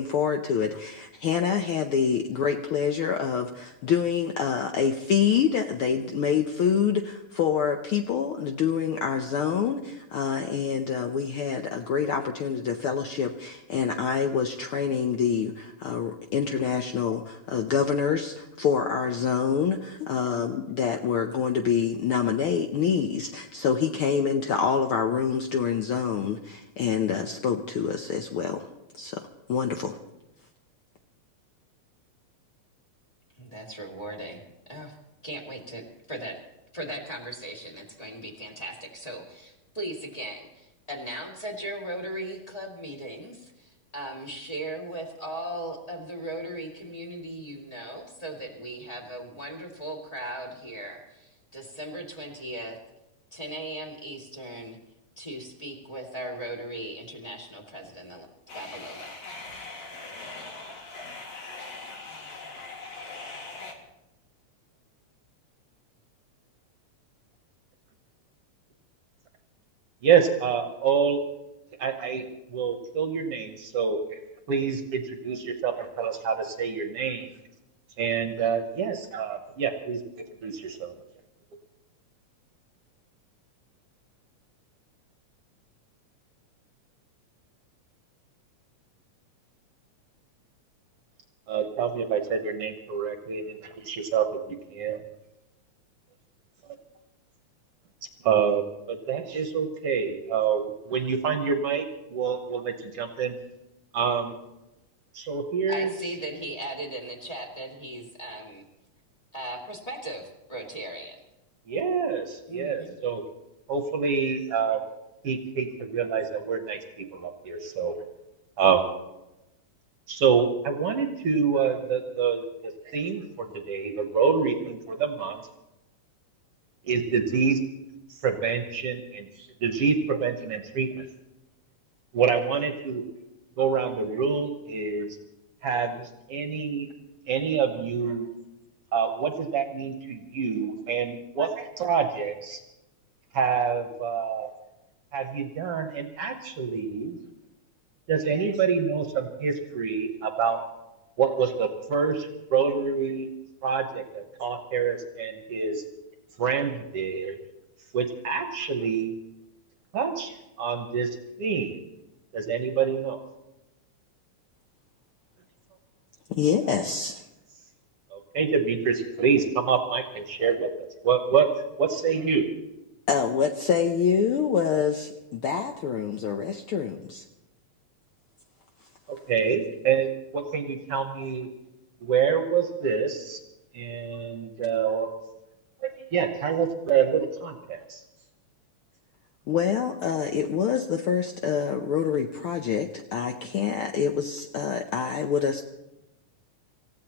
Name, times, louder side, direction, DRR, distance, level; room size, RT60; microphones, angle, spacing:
voice 1, 0.0-19.8 20.1-28.7 28.9-29.9 166.4-167.2 173.1-177.2 189.5-195.6, left 7 dB, 90° left, 5 dB, 1.2 m, -26 dB
voice 2, 33.3-35.0 35.2-36.4 36.7-52.8 53.3-54.8 55.2-58.3 58.5-59.2 105.7-108.6 109.3-111.2 112.5-113.0, right 1 dB, 15° left, 0 dB, 1.9 m, -38 dB
sound 1, 58.5-63.7, left 3 dB, 60° left, 3.2 m, -41 dB
voice 3, 70.0-71.2 71.8-74.2 74.5-77.3 78.0-80.0 80.4-80.9 91.5-95.0 98.2-103.3 103.9-104.3 105.1-105.9 111.7-113.2 113.7-114.8 115.2-118.0 118.6-118.8 120.1-125.4 126.9-127.6 128.2-131.1 132.1-133.0 133.6-135.2 135.6-136.9 137.3-138.3 138.9-142.6 143.3-144.5 145.1-147.2 148.1-150.6 151.2-153.3 153.6-155.8 156.4-157.4 157.9-159.1 159.9-161.1 161.4-161.8 162.3-163.2 168.1-171.5 171.8-172.5 179.1-181.5 182.0-183.4 183.7-185.1 185.8-188.0, right 6 dB, 60° right, 5 dB, 1.7 m, -26 dB
27.0 x 15.5 x 2.9 m, 0.94 s
omnidirectional pair, 3.4 m